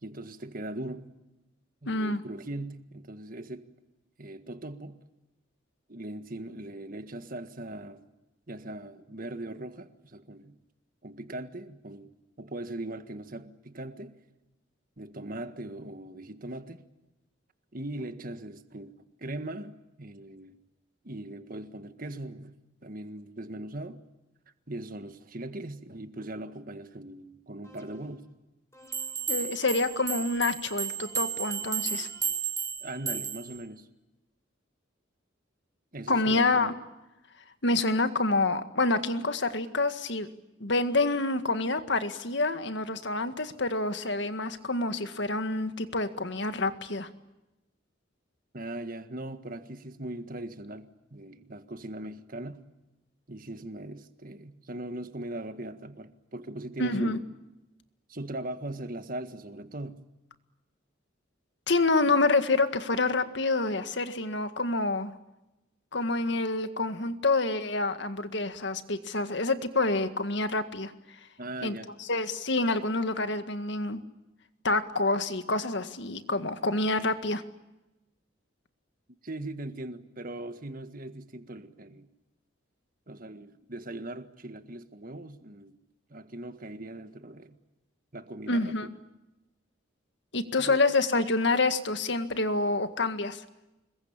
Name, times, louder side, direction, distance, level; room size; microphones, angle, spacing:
voice 1, 0.0-1.1 1.8-3.6 4.2-5.0 5.9-8.0 8.5-10.6 11.0-12.1 12.4-14.2 15.0-16.8 17.7-20.6 21.0-24.0 24.7-28.2 32.8-33.9 35.9-36.7 48.5-52.6 53.3-57.2 58.1-60.0 71.4-71.9 79.2-82.1 83.1-85.7 86.1-87.6 88.1-88.9 90.7-90.8, right 1 dB, 45° right, 1.7 m, -40 dB
voice 2, 1.9-2.2 29.3-32.1 36.1-36.7 37.6-40.3 40.6-47.1 56.8-57.2 61.7-65.1 65.9-70.9 71.6-74.0 74.6-77.4 88.5-88.9 90.3-93.4, left 3 dB, 60° left, 1.9 m, -27 dB
sound 1, 27.6-28.3 28.7-29.4 29.8-30.5 30.9-32.5, equal, 15° left, 6.3 m, -56 dB
sound 2, 28.9-33.6, right 7 dB, 20° right, 3.3 m, -33 dB
26.5 x 22.0 x 8.9 m
head